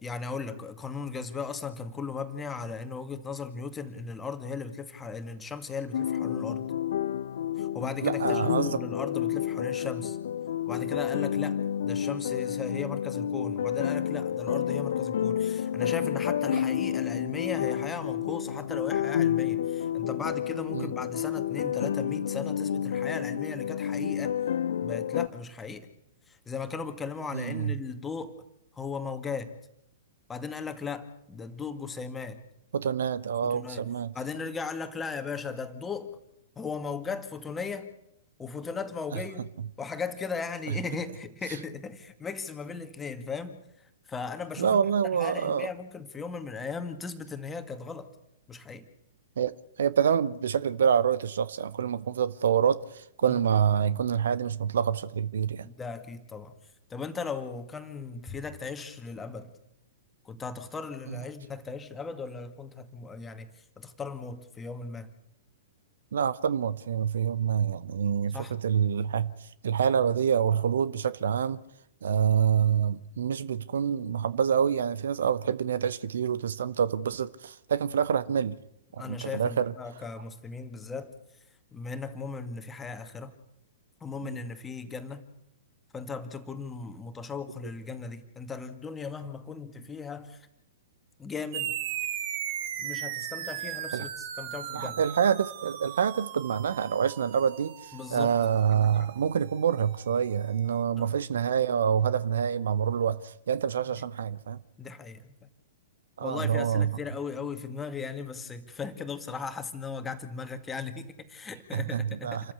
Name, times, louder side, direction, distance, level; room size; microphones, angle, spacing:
voice 1, 0.0-6.7 7.6-10.2 10.7-24.4 24.8-25.9 26.3-28.4 28.7-29.5 30.3-32.4 33.4-33.9 34.1-36.2 36.6-37.9 38.4-39.5 39.8-44.8 45.1-48.1 48.5-48.9 53.3-53.4 55.6-56.5 56.9-59.5 60.2-65.1 68.3-68.6 79.0-81.1 81.7-83.4 84.0-85.3 85.9-90.5 91.2-91.7 92.8-95.0 97.9-98.3 98.7-99.1 101.0-101.1 103.9-104.1 104.8-105.5 106.2-112.5, left 5 dB, 15° left, 2.1 m, -37 dB
sound 1, 5.9-25.3, left 9 dB, 55° left, 0.8 m, -30 dB
voice 2, 8.0-8.8 20.7-20.9 27.3-27.7 32.7-34.1 44.6-45.7 49.4-55.7 66.1-71.6 72.0-78.6 79.0-79.7 84.2-84.4 93.9-94.0 94.7-104.6 106.2-106.9 111.7-112.5, right 8 dB, 60° right, 0.8 m, -27 dB
sound 2, 91.5-100.4, right 11 dB, 45° right, 1.8 m, -38 dB
28.5 x 14.0 x 8.1 m
figure-of-eight pair, 110°, 0 cm